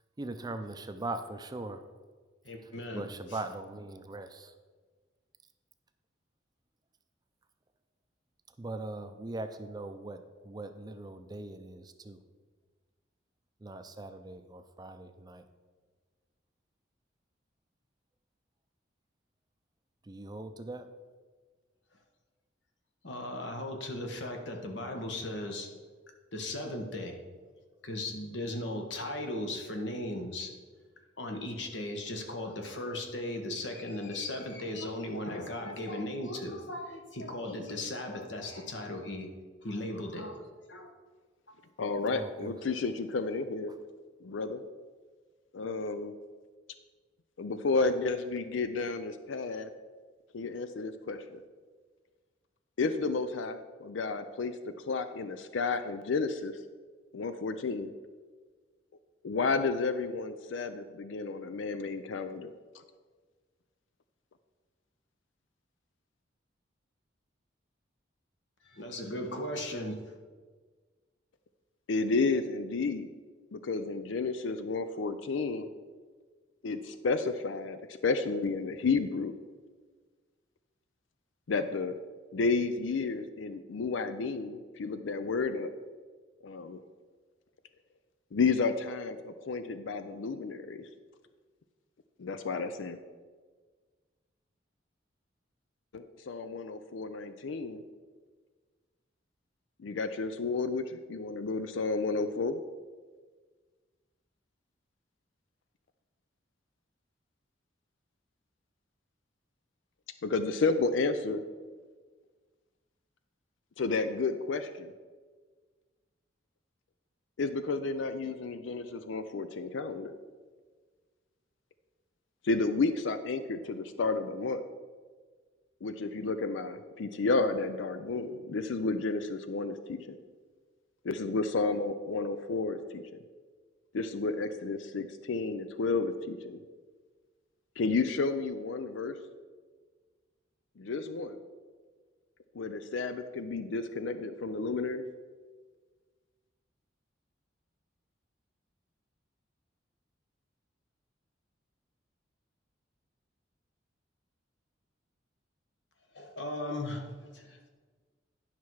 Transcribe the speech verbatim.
He determined the Shabbat for sure. Amen. But Shabbat don't mean rest. But uh, we actually know what, what literal day it is too. Not Saturday or Friday night. Do you hold to that? Uh, I hold to the fact that the Bible says the seventh day, because there's no titles for names on each day. It's just called the first day, the second, and the seventh day is the only one that God gave a name to. He called it the Sabbath. That's the title he, he labeled it. All right. We appreciate you coming in here, brother. Um, before I guess we get down this path, can you answer this question? If the Most High, or God, placed the clock in the sky in Genesis one fourteen, why does everyone's Sabbath begin on a man-made calendar? That's a good question. It is indeed, because in Genesis one fourteen, it's specified, especially in the Hebrew, that the days, years in Muadim, if you look that word up, um, these are times appointed by the luminaries. That's why that's in Psalm one oh four nineteen. You got your sword with you? You want to go to Psalm one oh four? Because the simple answer to that good question is because they're not using the Genesis one fourteen calendar. See, the weeks are anchored to the start of the month, which if you look at my P T R, that dark moon, this is what Genesis one is teaching. This is what Psalm one oh four is teaching. This is what Exodus sixteen and twelve is teaching. Can you show me one verse, just one, where the Sabbath can be disconnected from the luminaries? Um,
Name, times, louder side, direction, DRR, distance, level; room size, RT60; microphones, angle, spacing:
voice 1, 0.2-1.8 2.6-4.5 8.6-12.2 13.6-15.5 20.0-20.9 42.1-42.6, right 2 dB, 20° right, 8 dB, 0.5 m, -41 dB
voice 2, 2.4-3.1 23.0-25.7 26.3-27.2 27.8-30.5 31.2-39.3 39.6-40.9 68.6-70.0 156.1-157.7, left 1 dB, 70° left, 4 dB, 1.3 m, -37 dB
voice 3, 41.8-43.7 44.2-44.6 45.5-46.1 47.4-49.7 50.3-51.4 52.8-56.6 57.1-57.9 59.2-62.5 71.9-73.1 73.5-75.7 76.6-79.3 81.5-82.0 82.3-85.7 86.4-86.8 88.3-90.9 92.2-93.0 95.9-97.8 99.8-102.6 110.2-111.4 113.8-114.9 117.4-120.1 122.4-124.6 125.8-130.2 131.0-133.0 133.9-136.6 137.8-139.1 140.8-141.4 142.5-145.0, left 4 dB, 90° left, 10 dB, 0.5 m, -31 dB
10.5 x 5.8 x 4.7 m, 1.5 s
head